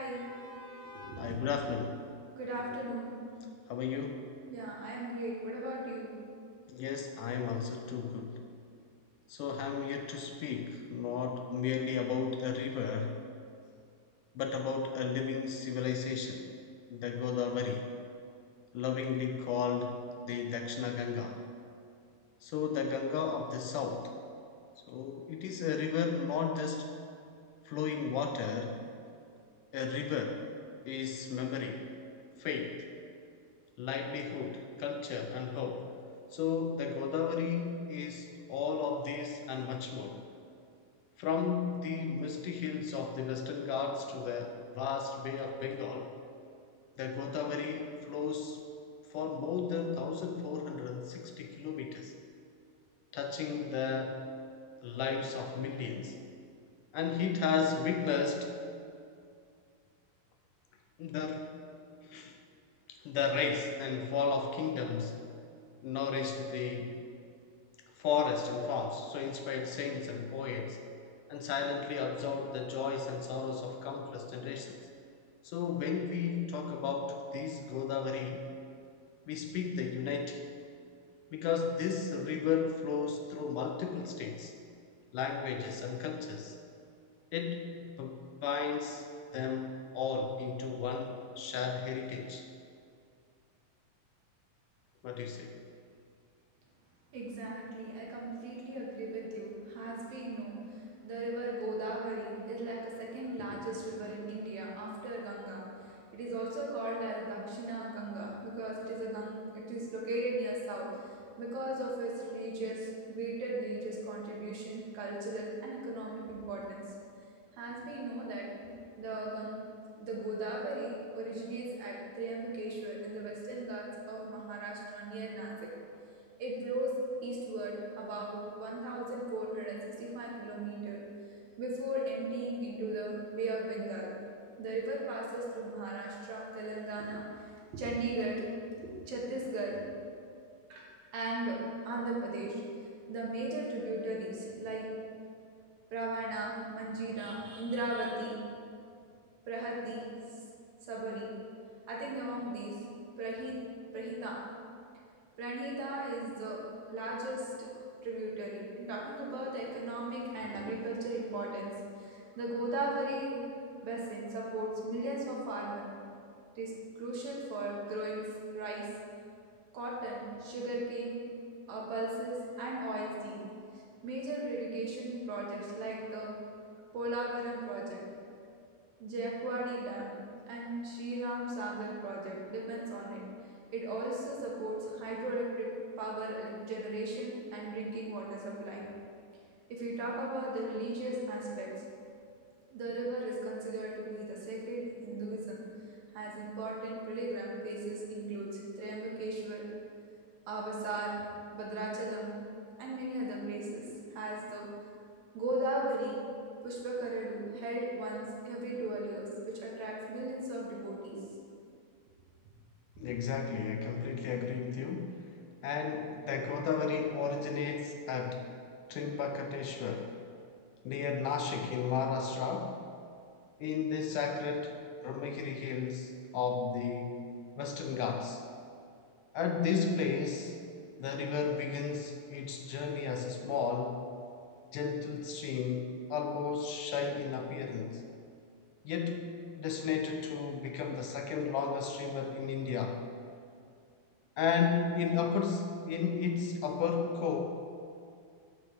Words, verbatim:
Hi, good afternoon. Good afternoon. How are you? Yeah, I am great. What about you? Yes, I am also too good. So I am here to speak not merely about a river, but about a living civilization, the Godavari, lovingly called the Dakshina Ganga. So the Ganga of the south. So it is a river, not just flowing water. A river is memory, faith, livelihood, culture, and hope. So the Godavari is all of this and much more. From the misty hills of the Western Ghats to the vast Bay of Bengal, the Godavari flows for more than one thousand four hundred sixty kilometers, touching the lives of millions. And it has witnessed the The rise and fall of kingdoms nourished the forest and farms, so inspired saints and poets, and silently absorbed the joys and sorrows of countless generations. So, when we talk about this Godavari, we speak the unity because this river flows through multiple states, languages, and cultures. It b- binds them all into one shared heritage. What do you say? Exactly, I completely agree with you. As we know, the river Godavari is like the second largest river in India after Ganga. It is also called as Dakshina Ganga because it is a gang- it is located near south because of its religious, greater religious contribution, cultural and economic importance. As we know that the Gang- the Godavari originates at Triambakeshwar in the western Ghats of Maharashtra near Nasik. It flows eastward about one thousand four hundred sixty-five kilometers before emptying into the Bay of Bengal. The river passes through Maharashtra, Telangana, Chandigarh, Chhattisgarh, and Andhra Pradesh. The major tributaries like Pravana, Manjira, Indravati, Prahati, S- Sabari. I think among these, Prahit, Prahita Pranhita is the largest tributary. Talking about the economic and agriculture importance, the Godavari basin supports millions of farmers. It is crucial for growing s- rice, cotton, sugarcane, uh, pulses, and oilseed. Major irrigation projects like the Polavaram project, Jayakwadi Dam, and Sriram Sagar project depends on it. It also supports hydroelectric power el- generation and drinking water supply. If we talk about the religious aspects, the river is considered to be the sacred in Hinduism, as important pilgrim places includes Triambakeshwar, Avasar, Bhadrachalam, and many other places, as the Godavari Pushpakaradu held once every twelve years, which attracts millions of devotees. Exactly, I completely agree with you. And the Godavari originates at Trimbakateshwar near Nashik in Maharashtra in the sacred Brahmagiri hills of the Western Ghats. At this place, the river begins its journey as a small, gentle stream, almost shy in appearance, yet destined to become the second longest river in India. And in, upper, in its upper course,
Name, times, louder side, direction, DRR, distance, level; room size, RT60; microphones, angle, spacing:
voice 1, 0.0-1.4 2.3-3.1 4.5-6.1 97.1-116.8 117.5-118.5 119.0-119.6 120.0-125.7 126.4-131.0 131.6-134.1 134.6-138.4 138.7-139.8 140.7-140.9 141.1-142.6 143.1-144.9 145.9-148.4 149.5-150.1 150.9-151.3 151.9-152.8 153.2-153.6 153.9-154.4 155.4-156.6 156.9-157.7 158.0-161.7 162.0-163.5 163.8-165.9 166.6-166.7 167.0-168.2 168.5-168.9 169.7-171.2 171.7-173.4 173.7-176.3 176.9-178.0 179.0-180.1 180.5-183.2 183.7-185.7 186.0-188.9 189.7-191.7 192.7-198.5 198.8-199.6 200.5-201.2 201.5-202.3 202.8-203.8 204.1-204.7 205.3-206.2 206.6-211.2, right 1 dB, 85° right, -3 dB, 3.6 m, -37 dB
voice 2, 1.2-2.0 3.7-4.3 6.7-8.4 9.3-13.2 14.4-16.5 16.9-17.8 18.7-20.0 20.3-21.4 22.4-24.1 24.9-26.9 27.7-28.8 29.7-30.4 30.9-31.9 32.4-32.9 33.8-35.9 36.3-40.2 41.2-46.1 47.0-48.6 49.1-52.1 53.1-54.2 54.8-56.2 56.9-58.6 61.0-61.5 62.0-62.4 62.9-65.2 65.8-66.9 68.0-70.8 71.3-74.8 75.4-78.4 79.3-80.4 81.3-84.5 85.1-86.6 87.3-89.1 89.3-92.4 95.0-95.6 213.0-215.4 215.6-218.5 218.9-220.1 220.9-222.8 223.6-224.8 225.0-227.2 227.6-228.4 229.3-230.6 231.0-234.0 234.7-238.0 238.9-239.3 239.6-243.0 244.4-247.4, left 6 dB, 80° left, 5 dB, 2.0 m, -34 dB
13.0 x 9.2 x 3.6 m, 2.3 s
omnidirectional pair, 4.0 m